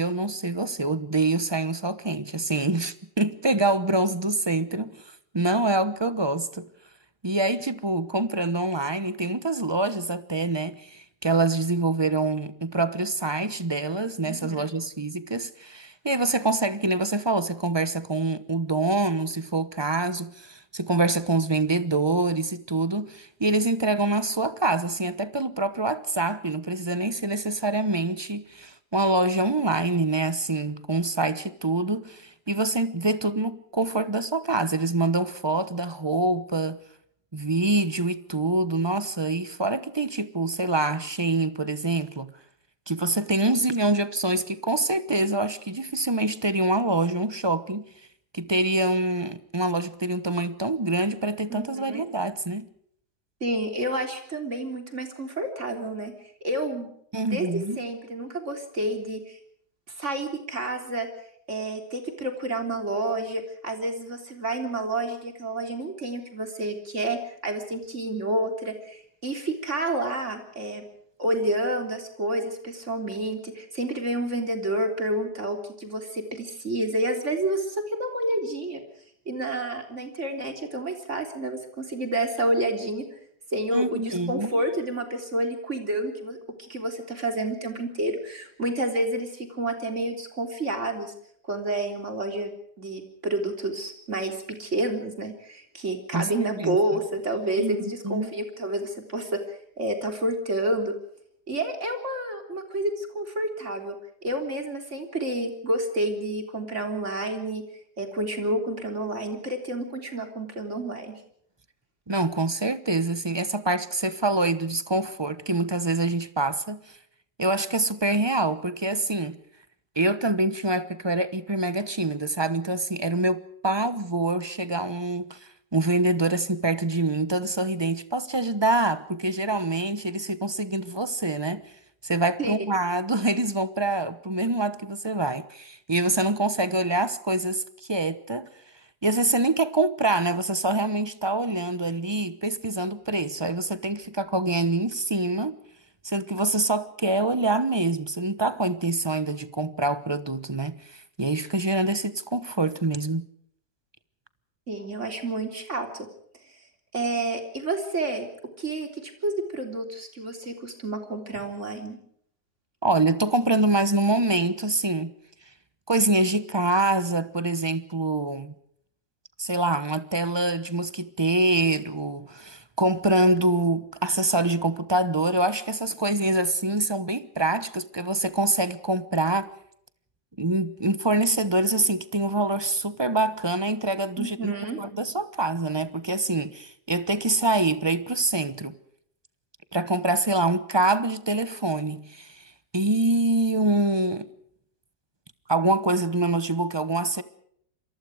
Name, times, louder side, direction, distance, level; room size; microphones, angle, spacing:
voice 1, 0.0-5.0 5.3-6.7 7.2-36.8 37.3-42.3 42.9-47.8 48.3-52.7 57.1-57.8 83.7-84.6 96.1-96.3 96.6-96.8 97.6-97.8 98.0-98.3 112.1-116.8 117.4-119.4 120.0-125.4 125.7-131.6 132.0-137.6 137.9-138.5 139.0-145.6 146.0-153.3 162.8-165.1 165.9-168.5 169.4-179.5 180.4-188.8 189.7-192.4 192.7-194.3 195.5-197.2, right 2 dB, 20° right, 0.9 m, -25 dB
voice 2, 14.2-14.7 51.5-52.0 53.4-56.1 56.4-56.9 57.3-59.4 59.9-61.1 61.5-70.8 71.2-78.8 79.3-83.0 83.5-91.1 91.5-92.5 92.8-100.9 101.5-104.0 104.2-107.6 108.0-111.1 132.4-132.5 154.7-156.1 156.9-158.3 158.6-162.0 184.2-184.8, right 1 dB, 45° right, 4.0 m, -29 dB
28.0 x 23.0 x 4.9 m
omnidirectional pair, 1.8 m